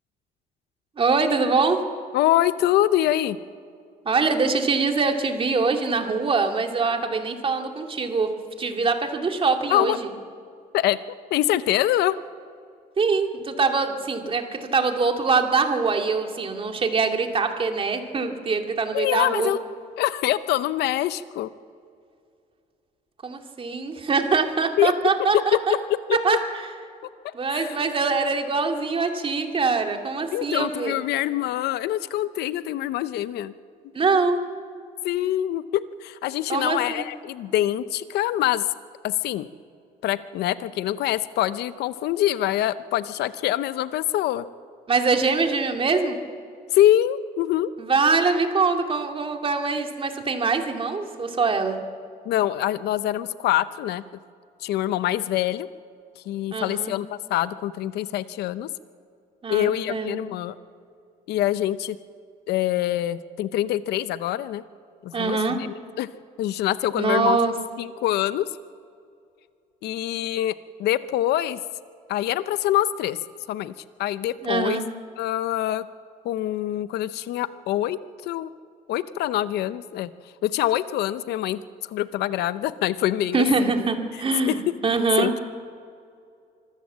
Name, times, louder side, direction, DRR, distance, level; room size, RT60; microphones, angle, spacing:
voice 1, 1.0-1.8 4.0-10.1 13.0-19.5 23.2-25.7 26.1-26.4 27.3-30.9 33.9-34.4 36.5-37.0 44.9-46.2 47.8-51.8 56.5-56.9 59.4-60.2 65.1-65.6 66.9-67.5 74.4-74.8 83.3-85.3, right 4 dB, 30° right, 4 dB, 2.5 m, -23 dB
voice 2, 2.1-3.4 9.7-10.0 10.7-11.0 11.3-12.2 18.9-19.6 20.0-21.5 24.8-24.9 25.3-25.4 27.5-27.8 30.3-33.5 35.0-35.6 36.0-38.7 39.0-39.5 40.0-44.4 46.7-47.7 52.3-54.0 54.6-55.7 56.2-58.7 59.5-60.6 61.3-62.0 62.5-64.6 65.0-65.7 66.0-66.1 66.4-67.4 67.8-68.5 69.8-70.5 70.8-71.6 72.1-73.2 73.5-73.7 74.0-74.8 75.2-75.8 76.2-78.5 78.9-80.1 80.4-81.6 81.9-83.7 84.5-84.6 85.2-85.4, left 13 dB, 75° left, 14 dB, 0.7 m, -24 dB
25.5 x 15.0 x 7.4 m, 2.5 s
cardioid pair, 110°, 17 cm